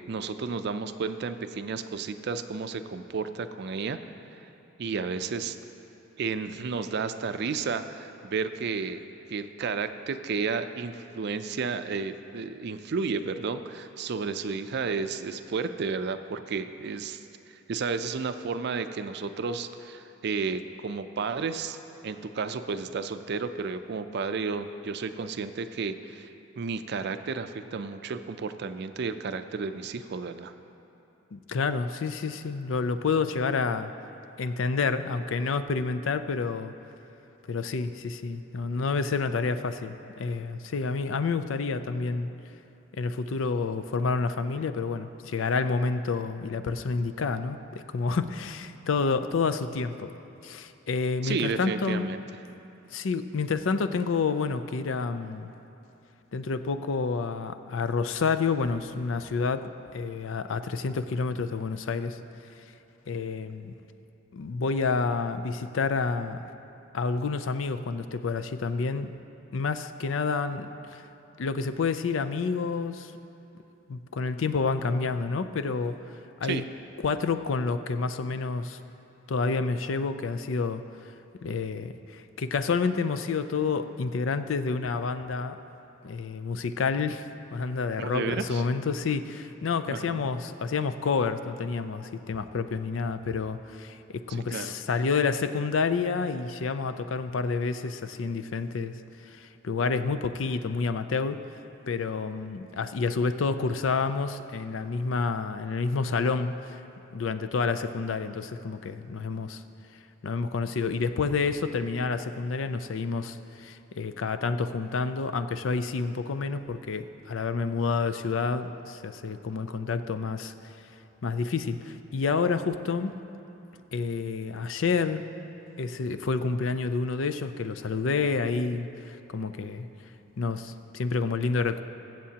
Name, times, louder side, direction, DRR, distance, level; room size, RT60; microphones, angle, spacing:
voice 1, 0.1-4.0 4.3-4.5 4.8-5.6 6.2-9.0 9.3-17.2 17.7-21.8 22.0-26.3 26.6-30.5 51.2-52.2 76.4-76.6 88.0-88.6 89.9-90.2 94.3-94.7, right 5 dB, 60° right, 10 dB, 0.4 m, -32 dB
voice 2, 31.3-33.9 34.4-36.7 37.5-42.3 43.0-47.6 47.9-50.1 50.4-52.1 52.9-55.5 56.3-59.6 59.9-62.2 63.1-63.7 64.3-66.4 66.9-69.1 69.5-71.0 71.4-73.1 73.9-75.9 76.4-76.6 77.0-78.8 79.3-80.8 81.4-85.6 86.0-99.0 99.2-101.4 101.9-106.8 107.1-109.6 110.2-120.8 121.2-123.1 123.9-125.3 125.8-129.9 130.4-131.8, left 4 dB, 80° left, 10 dB, 0.5 m, -29 dB
22.5 x 7.6 x 2.9 m, 2.9 s
head